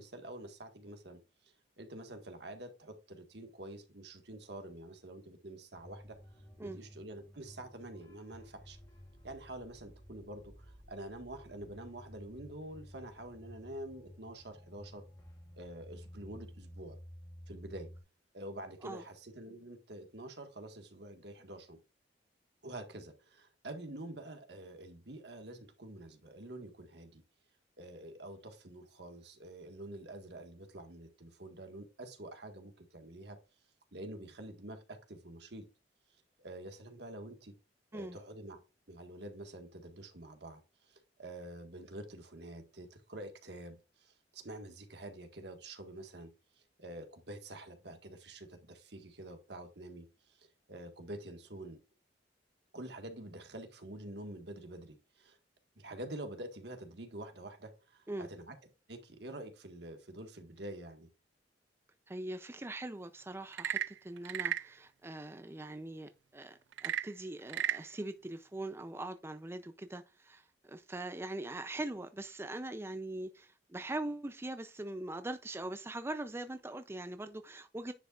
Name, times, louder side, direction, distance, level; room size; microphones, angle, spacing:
voice 1, 0.0-6.2 6.6-8.8 9.2-15.0 15.5-17.0 17.5-17.9 18.3-21.8 22.6-27.2 27.8-33.4 33.9-35.6 36.1-37.5 37.9-38.6 38.9-51.8 52.7-55.4 55.7-58.6 58.9-61.1, right 1 dB, 65° right, 1.7 m, -47 dB
sound 1, 5.7-18.0, equal, 15° left, 1.9 m, -54 dB
voice 2, 62.1-77.9, right 2 dB, 15° right, 0.5 m, -42 dB
Frog / Percussion / Wood, 63.4-64.7 66.7-67.9, right 9 dB, 90° right, 0.4 m, -35 dB
10.0 x 5.4 x 2.4 m
head